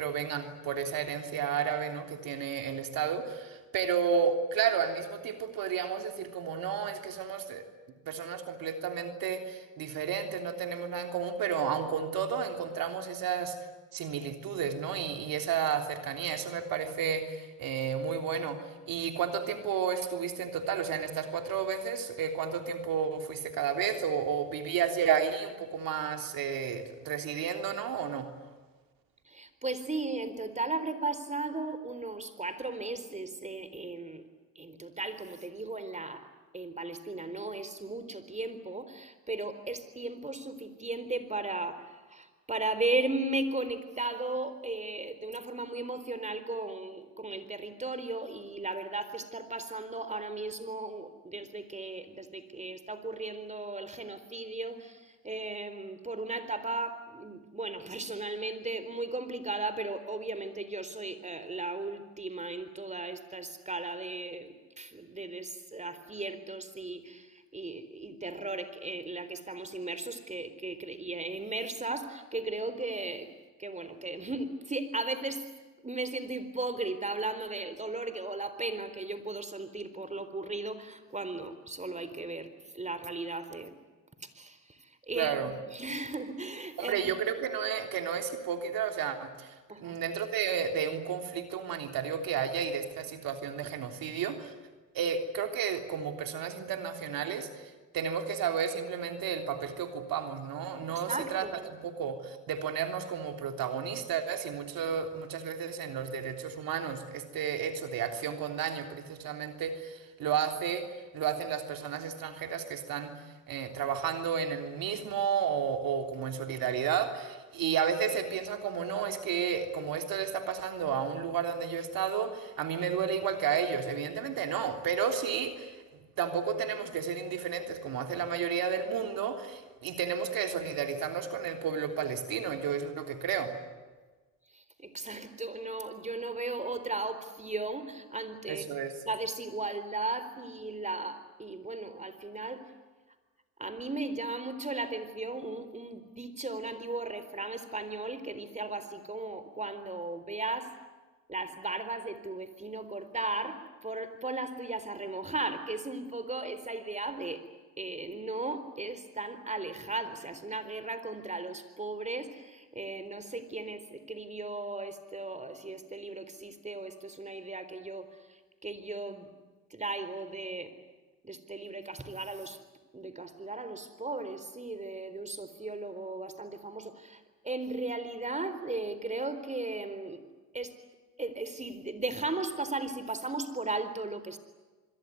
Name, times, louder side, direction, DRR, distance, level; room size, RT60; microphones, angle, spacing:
voice 1, 0.0-7.6 8.1-13.5 13.9-28.3 85.1-85.5 86.8-89.5 89.8-94.5 94.9-110.8 111.1-113.1 113.5-125.8 126.2-133.5 138.5-138.9, right 7 dB, 60° right, 6 dB, 3.4 m, -32 dB
voice 2, 29.2-34.2 34.6-36.3 36.5-73.3 73.6-75.5 75.8-83.7 84.3-87.1 89.7-90.0 101.1-101.7 134.5-138.6 139.1-142.7 143.6-150.7 151.3-157.4 157.8-169.3 169.7-170.7 171.2-172.6 172.9-180.2 180.5-180.8 181.2-184.4, right 2 dB, 20° right, 12 dB, 4.1 m, -36 dB
26.5 x 22.0 x 9.6 m, 1.3 s
hypercardioid pair, 65°, 38 cm